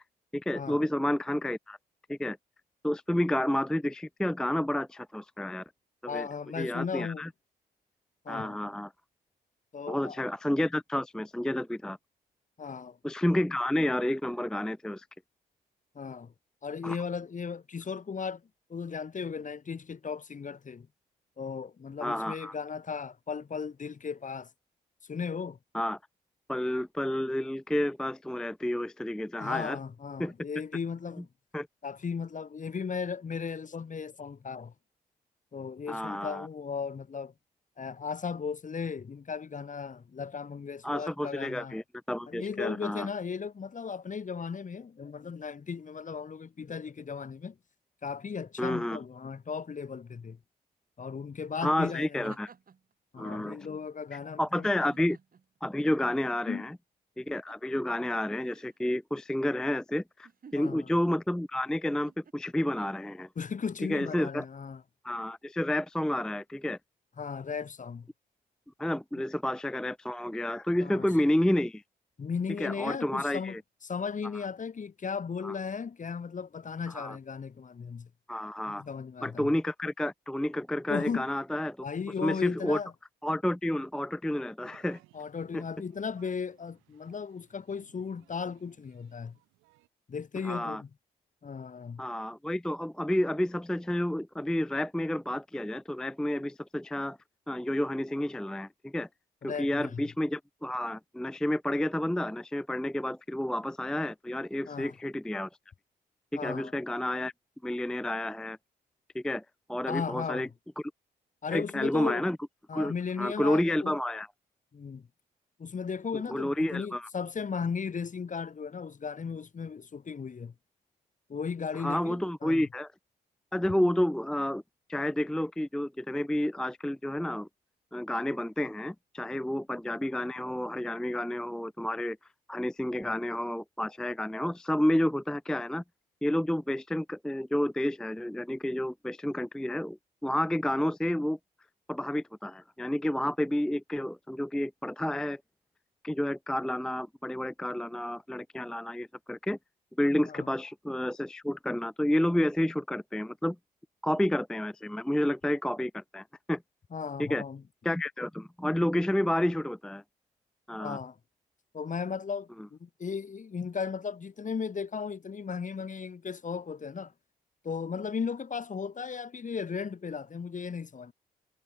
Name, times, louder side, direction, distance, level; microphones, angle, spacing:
voice 1, 0.3-1.8 2.1-2.4 2.8-5.6 6.0-6.3 6.6-7.3 8.3-8.9 9.9-12.0 13.0-15.1 16.8-17.0 22.0-22.5 25.7-26.0 26.5-29.8 30.2-30.3 31.5-31.7 35.9-36.5 40.8-43.1 48.6-49.0 51.6-52.5 53.2-53.6 54.4-55.2 55.6-56.8 57.2-63.3 63.9-64.4 65.0-66.8 68.8-71.8 72.6-73.6 75.4-75.5 76.9-77.2 78.3-78.8 79.2-81.8 82.2-82.8 83.2-85.0 85.5-85.6 90.4-90.8 92.0-97.2 97.5-99.1 99.4-105.5 106.3-107.3 107.6-108.6 109.1-110.5 110.8-110.9 111.5-112.4 112.7-114.3 116.1-117.1 121.8-122.9 123.5-124.6 124.9-127.5 127.9-132.2 132.5-135.8 136.2-141.4 141.9-145.4 146.0-149.6 150.0-153.6 154.0-156.6 157.2-157.4 157.8-160.0 160.7-161.0, left 1 dB, 5° left, 0.5 m, -30 dB
voice 2, 6.1-7.2 8.2-8.6 9.7-10.2 12.6-13.0 15.9-16.3 16.6-18.4 18.7-20.9 21.4-24.5 25.1-25.6 29.4-31.3 31.8-34.7 35.5-37.3 37.8-41.8 42.3-47.5 48.0-50.4 51.0-52.3 53.1-54.7 56.5-56.6 60.5-60.9 63.3-64.8 67.2-68.1 69.2-69.3 70.8-71.1 72.2-73.6 73.8-78.1 78.7-79.5 80.9-81.3 81.8-82.9 85.1-89.4 90.1-90.9 91.4-92.0 99.4-100.1 104.6-104.9 106.3-106.7 109.9-110.5 111.4-112.3 112.7-114.0 114.7-115.1 115.6-120.5 121.3-122.7 129.3-129.4 150.3-150.5 156.9-157.6 160.8-161.2 161.7-167.1 167.6-171.1, left 6 dB, 35° left, 1.6 m, -36 dB
sound 1, 51.4-51.5 51.9-52.9 54.7-55.6 56.2-56.5 57.3-57.7 58.4-58.8 60.2-61.2 61.8-62.3, right 6 dB, 45° right, 2.8 m, -55 dB
sound of the waves and chats, 84.6-89.9, right 21 dB, 70° right, 3.6 m, -64 dB
figure-of-eight pair, 40°, 21 cm